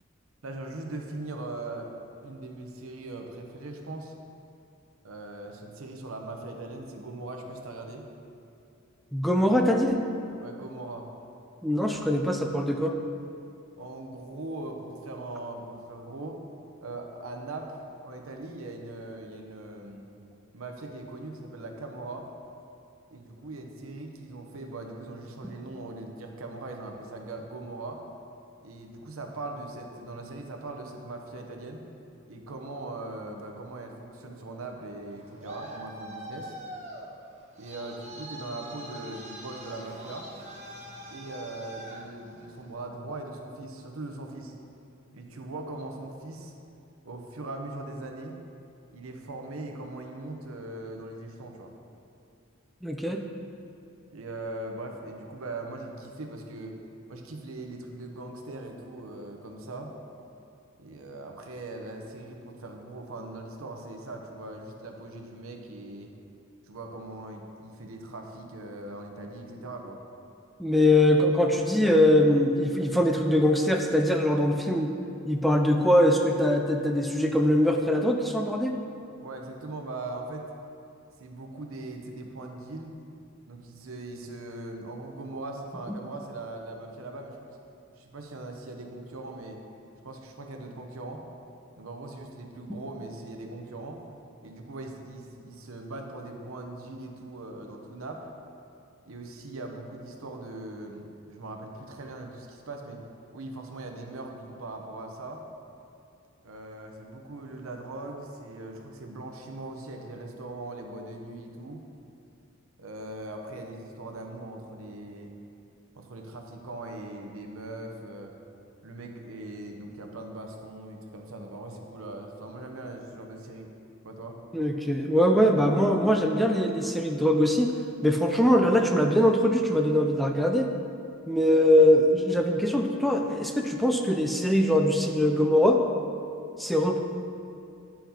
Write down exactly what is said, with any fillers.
Là, je viens juste de finir euh, une de mes séries euh, préférées, je pense. Euh, c'est une série sur la mafia italienne, c'est Gomorrah, je sais pas si t'as regardé. Gomorrah, t'as dit? Ouais, Gomorrah. Non, je connais pas, ça parle de quoi? En gros, euh, pour te faire, un- pour te faire gros, euh, à Naples, en Italie, il y a une, il y a une euh, mafia qui est connue qui s'appelle la Camorra. Et du coup, il y a une série qu'ils ont fait, bah, du coup, ils ont juste changé le nom, au lieu de dire Camorra, ils ont appelé ça Ga- Gomorrah. Et du coup, ça parle de cette, dans la série, ça parle de cette mafia italienne et comment, euh, bah, comment elle fonctionne sur Naples, et, etc. Comment elle fait le business. Et euh, du coup, tu es dans la peau de- du boss de la mafia et euh, de, de son bras droit et de son fils, surtout de son fils. Et tu vois comment son fils, au fur et à mesure des années, il est formé et comment il monte euh, dans les échelons, tu vois. Ok. Et euh, bref, et du coup, bah, moi j'ai kiffé parce que moi je kiffe les, les trucs de gangsters et tout, euh, comme ça. Et euh, après, la série, pour te faire gros, enfin, dans l'histoire, c'est ça, tu vois, juste l'apogée du mec et tu vois comment il, il fait des trafics euh, en Italie, et cetera quoi. Mais euh, quand, quand tu dis euh, ils, ils font des trucs de gangsters, c'est-à-dire genre dans le film, ils parlent de quoi? Est-ce que t'as, t'as, t'as des sujets comme le meurtre et la drogue qui sont abordés? Ouais, exactement. Bah, en fait, c'est beaucoup des, tu sais, des points de deal. Donc, ils se, ils se, en gros, Gomorrah, c'est, enfin, Gomorrah, c'est la, la mafia là-bas. Mais je, je sais pas s'il y, en a s'il y a des concurrents, mais je pense que je crois qu'il y a d'autres concurrents. Donc, en gros, c'est juste les plus gros, mais c'est- il y a des concurrents. Et du coup, ouais, ils, se ils- ils se battent pour des points de deal et tout euh, dans tout Naples. Et aussi, il y a beaucoup d'histoires de. Je me rappelle plus très bien de tout ce qui se passe, mais oui, forcément, il y a des meurtres du coup, par rapport à ça. Euh, c'est beaucoup de la drogue, c'est, euh, je crois que c'est blanchiment aussi avec les restaurants, les boîtes de nuit et tout. Euh, après, il y a des histoires d'amour entre les, entre les trafiquants et les meufs. euh, le mec, et donc il y a plein de bastons, des trucs comme ça. Donc en vrai, c'est cool. euh, Enfin, moi, j'aime bien ce genre de série. Pas toi? Ok. Ouais, ouais, bah moi, moi j'aime bien les, les séries de drogue aussi. Mais franchement, là, là tu me l'as bien introduit, tu m'as donné envie de la regarder. Mais euh, j'avais une question pour toi. Est-ce que tu penses que les séries genre du style Gomorrah, c'est rep-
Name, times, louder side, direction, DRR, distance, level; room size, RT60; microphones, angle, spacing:
voice 1, 0.4-1.9 2.2-4.1 5.0-8.1 10.4-11.1 13.8-16.4 16.8-17.7 18.0-20.1 20.5-22.3 23.1-28.0 28.6-31.9 32.3-36.6 37.6-40.3 41.1-44.5 45.1-46.5 47.0-48.4 48.9-51.7 54.1-56.8 57.1-59.9 60.8-66.2 66.7-70.0 79.2-80.5 81.2-83.0 83.5-87.5 88.0-89.6 90.0-91.2 91.8-94.0 94.4-98.3 99.1-103.0 103.3-105.4 106.4-111.9 112.8-115.4 115.9-118.3 118.8-123.7 124.0-124.4, right 2 dB, 80° right, 3 dB, 0.8 m, -40 dB
voice 2, 9.1-10.0 11.6-12.9 52.8-53.2 70.6-74.9 75.3-78.7 124.5-127.7 128.0-130.7 131.3-135.8 136.6-137.0, left 1 dB, ahead, 2 dB, 0.3 m, -22 dB
Traffic noise roadway noise, 35.0-42.8, equal, 35° right, 0.8 m, -43 dB
10.0 x 5.7 x 2.8 m, 2.6 s
head